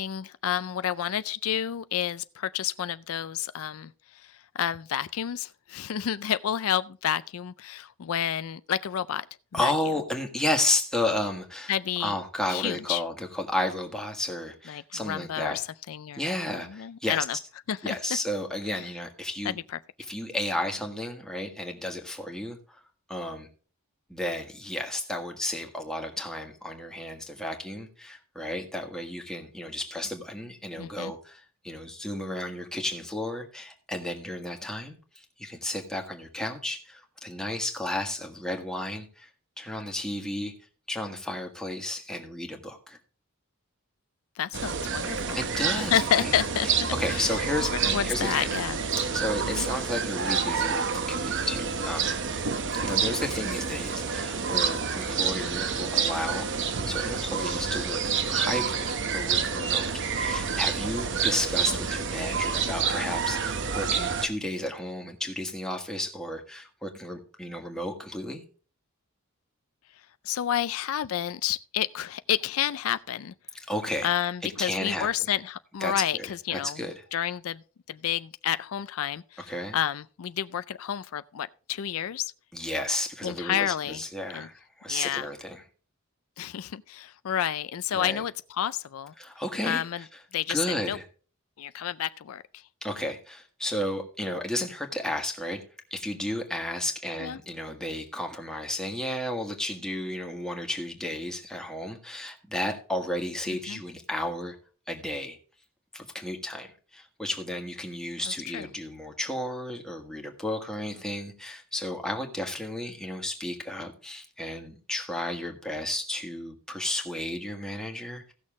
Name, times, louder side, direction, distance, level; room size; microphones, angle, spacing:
voice 1, 0.0-3.9 4.2-9.3 9.6-9.7 11.7-12.1 12.5-13.0 14.7-15.6 15.9-16.2 16.7-17.4 17.7-18.0 18.7-18.8 19.4-19.5 30.8-31.1 44.4-45.4 45.8-47.4 47.7-48.8 49.6-49.7 62.2-62.4 70.2-73.3 74.0-77.6 77.9-82.3 83.2-84.0 84.3-84.5 84.9-85.3 86.4-89.1 89.6-90.0 90.3-91.0 91.6-92.6 97.2-97.4 103.5-103.8 108.5-108.7, left 10 dB, 75° left, 0.4 m, -30 dB
voice 2, 9.5-11.7 12.0-15.6 16.1-17.2 17.8-19.6 20.1-22.8 23.1-23.5 24.1-39.3 39.6-40.5 40.9-43.0 45.3-46.3 46.9-48.5 48.9-52.1 52.8-56.5 56.9-58.0 58.3-68.4 73.5-74.1 74.6-75.1 75.8-76.9 79.5-79.8 82.5-85.6 87.9-88.2 89.2-90.2 90.5-91.1 92.8-95.6 95.9-104.6 104.9-105.4 105.9-118.3, left 1 dB, 5° left, 1.5 m, -33 dB
sound 1, 44.5-64.3, right 6 dB, 55° right, 0.9 m, -28 dB
16.5 x 6.4 x 3.6 m
head